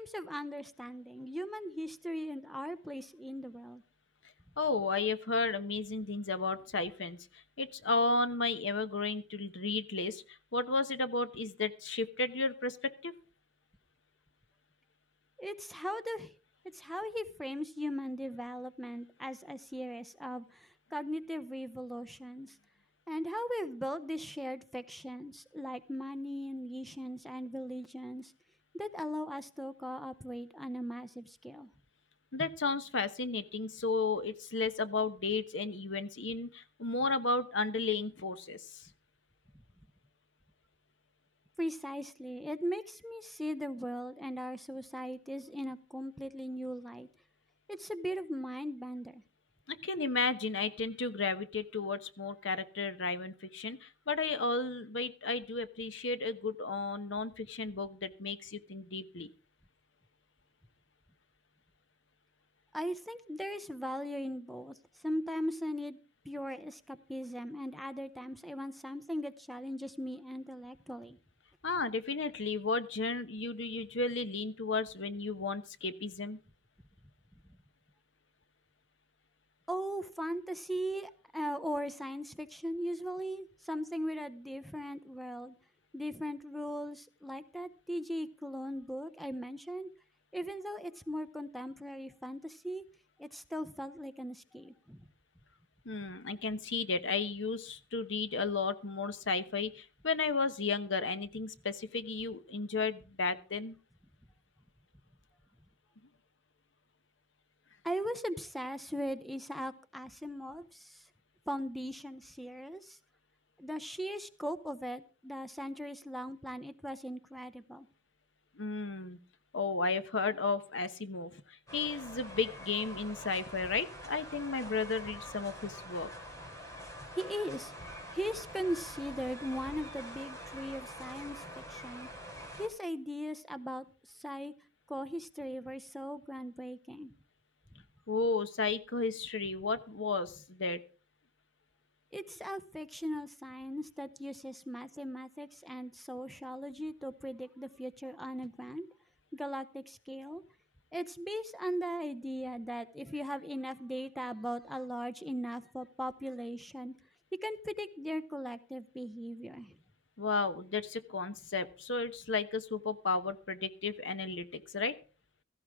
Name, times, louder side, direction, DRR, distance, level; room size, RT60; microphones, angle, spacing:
voice 1, 0.0-3.8 15.4-16.3 16.7-22.5 23.1-28.3 28.7-31.7 41.6-47.1 47.7-49.2 62.7-64.7 65.0-66.0 66.2-71.2 79.7-85.5 85.9-89.9 90.3-92.8 93.2-95.0 107.8-111.0 111.5-113.0 113.6-117.9 127.1-127.7 128.1-132.1 132.5-133.9 134.1-134.5 134.9-137.1 142.1-148.9 149.3-150.4 150.9-156.9 157.4-159.8, equal, ahead, 12 dB, 0.8 m, -39 dB
voice 2, 4.6-13.1 32.3-38.9 49.7-59.3 71.6-76.4 95.8-103.8 118.6-119.2 119.5-126.1 138.1-140.8 160.2-164.9, left 4 dB, 75° left, 12 dB, 1.1 m, -33 dB
sound 1, 121.7-132.7, equal, 15° left, 3.5 m, -46 dB
16.5 x 14.5 x 3.6 m, 0.35 s
head